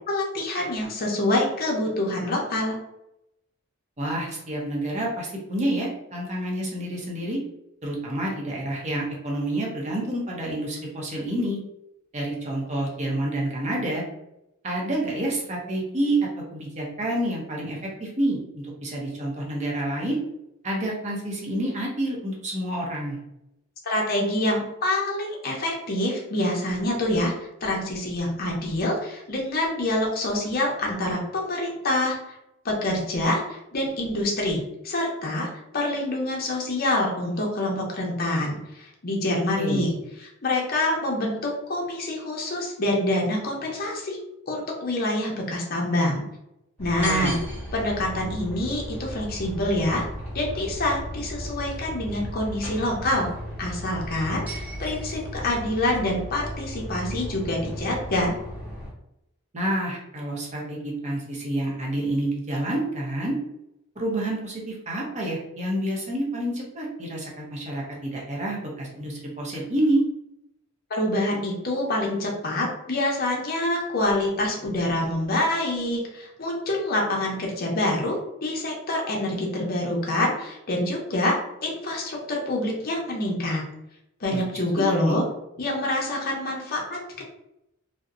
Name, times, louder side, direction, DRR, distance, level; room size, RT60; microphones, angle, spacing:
voice 1, 0.1-2.8 23.8-32.2 32.6-39.9 40.2-44.2 44.5-46.2 46.8-47.3 47.7-50.0 50.3-53.3 53.6-58.3 70.9-83.6 84.2-85.2 85.6-87.2, left 1 dB, 45° left, -1 dB, 0.6 m, -26 dB
voice 2, 4.0-7.4 7.8-11.6 12.1-14.0 14.6-20.2 20.6-23.2 39.6-39.9 47.0-47.4 59.5-63.3 64.0-70.0 84.3-84.4 84.9-85.2, right 1 dB, 30° right, -2 dB, 0.6 m, -28 dB
sound 1, 46.8-58.9, equal, 5° right, 1.2 m, -35 dB
2.7 x 2.0 x 2.4 m, 0.85 s
head